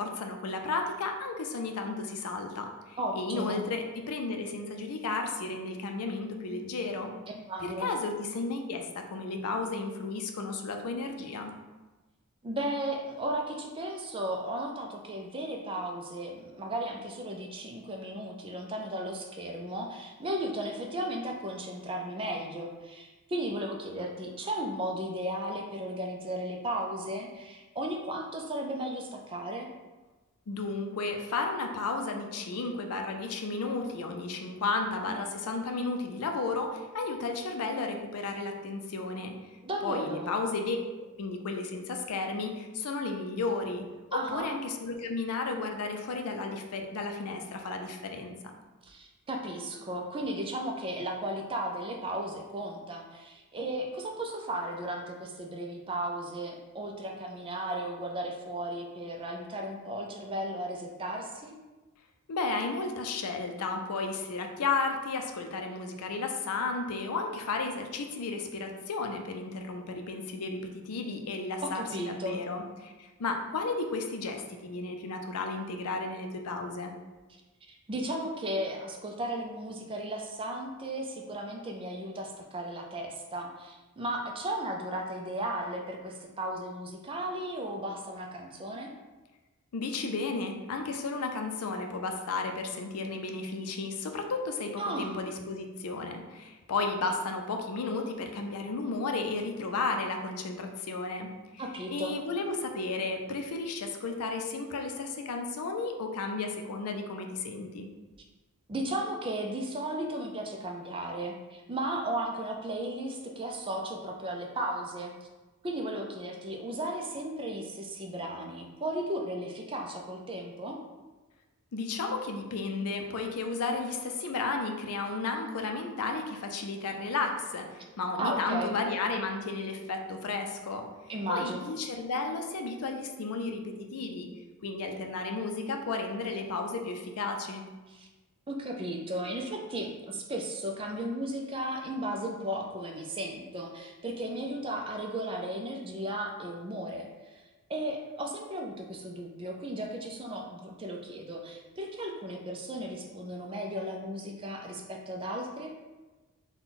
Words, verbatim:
rafforzano con la pratica anche se ogni tanto si salta. E Ottimo. inoltre riprendere senza giudicarsi rende il cambiamento più leggero. Per Esatto. caso ti sei mai chiesta come le pause influiscono sulla tua energia? Beh, ora che ci penso, ho notato che vere pause, magari anche solo di cinque minuti lontano dallo schermo, mi aiutano effettivamente a concentrarmi meglio. Quindi volevo chiederti, c'è un modo ideale per organizzare le pause? Ogni quanto sarebbe meglio staccare? Dunque, fare una pausa di cinque dieci minuti ogni cinquanta sessanta minuti di lavoro aiuta il cervello a recuperare l'attenzione. Poi le Davvero? pause vere, quindi quelle senza schermi, sono le migliori. Oppure anche Ah. solo camminare o guardare fuori dalla, differ- dalla finestra fa la differenza. Capisco, quindi diciamo che la qualità delle pause conta. E cosa posso fare durante queste brevi pause, oltre a camminare o guardare fuori, per aiutare un po' il cervello a resettarsi? Beh, hai molta scelta, puoi stiracchiarti, ascoltare musica rilassante o anche fare esercizi di respirazione per interrompere i pensieri ripetitivi e Ho rilassarsi capito. davvero. Ma quale di questi gesti ti viene più naturale integrare nelle tue pause? Diciamo che ascoltare la musica rilassante sicuramente mi aiuta a staccare la testa, ma c'è una durata ideale per queste pause musicali o basta una canzone? Dici bene, anche solo una canzone può bastare per sentirne i benefici, soprattutto se hai poco tempo a Ah, disposizione. Poi bastano pochi minuti per cambiare l'umore e ritrovare la concentrazione. capito. E volevo sapere, preferisci ascoltare sempre le stesse canzoni o cambi a seconda di come ti senti? Diciamo che di solito mi piace cambiare, ma ho anche una playlist che associo proprio alle pause. Quindi volevo chiederti, usare sempre gli stessi brani può ridurre l'efficacia col tempo? Diciamo che dipende, poiché usare gli stessi brani crea un'ancora mentale che facilita il relax, ma ogni Ah, ok, tanto variare mantiene l'effetto fresco. Poi il immagino. cervello si abitua agli stimoli ripetitivi, quindi alternare musica può rendere le pause più efficaci. Ho capito, in effetti spesso cambio musica in base un po' a come mi sento, perché mi aiuta a regolare energia e umore. E ho sempre avuto questo dubbio, quindi già che ci sono, te lo chiedo, perché alcune persone rispondono meglio alla musica rispetto ad altre?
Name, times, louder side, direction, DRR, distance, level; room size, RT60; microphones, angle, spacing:
voice 1, 0.0-7.1 7.6-11.5 30.5-39.4 39.8-40.8 41.2-43.8 44.1-48.5 62.3-76.9 89.7-101.6 101.9-107.9 121.7-130.9 131.3-134.3 134.6-137.6, left 3 dB, 85° left, 4 dB, 0.5 m, -33 dB
voice 2, 3.0-3.7 7.5-7.9 12.4-29.7 39.6-40.3 44.1-44.5 48.8-61.6 71.6-72.4 77.7-88.9 94.8-95.1 101.6-102.2 108.7-115.3 115.6-120.8 128.2-128.8 131.1-131.6 137.9-138.1 138.5-147.4 147.7-155.7, right 1 dB, 25° right, 1 dB, 0.4 m, -35 dB
3.7 x 2.2 x 4.0 m, 1.2 s
head